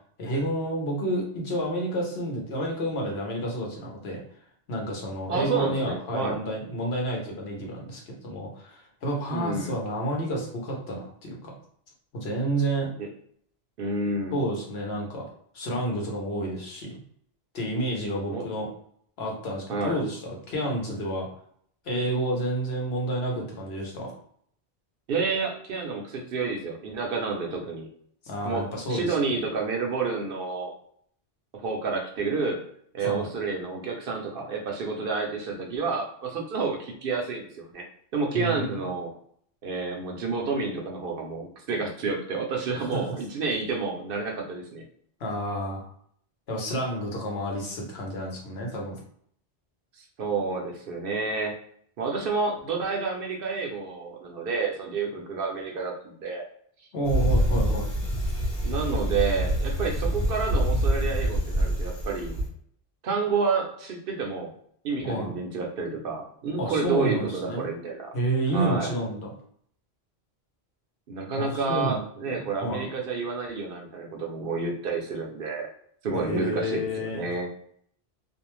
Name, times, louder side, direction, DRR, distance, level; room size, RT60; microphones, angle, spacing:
voice 1, 0.2-4.2 4.7-11.5 12.1-12.9 14.3-15.3 15.5-16.9 17.5-18.7 19.2-21.3 21.8-24.1 28.2-29.2 33.0-33.3 38.3-38.7 42.9-43.0 45.2-45.9 46.5-49.0 56.9-57.9 65.0-65.3 66.6-67.6 68.1-69.3 71.4-72.0 72.6-72.8 76.3-77.3, right 1 dB, 75° left, -1 dB, 1.0 m, -30 dB
voice 2, 5.3-6.4 9.3-9.7 13.0-13.1 13.8-14.5 18.3-18.4 19.7-20.0 25.1-27.9 28.4-30.8 31.5-32.6 32.9-37.9 38.1-39.1 39.6-44.8 50.0-51.5 52.0-56.4 58.6-62.4 63.0-64.5 64.8-68.1 68.5-69.0 71.1-75.7 76.0-76.9 77.1-77.5, right 4 dB, 65° right, 2 dB, 0.7 m, -29 dB
Bicycle, 57.0-62.5, equal, 40° left, 1.0 m, -26 dB
2.5 x 2.1 x 3.0 m, 0.64 s
omnidirectional pair, 1.1 m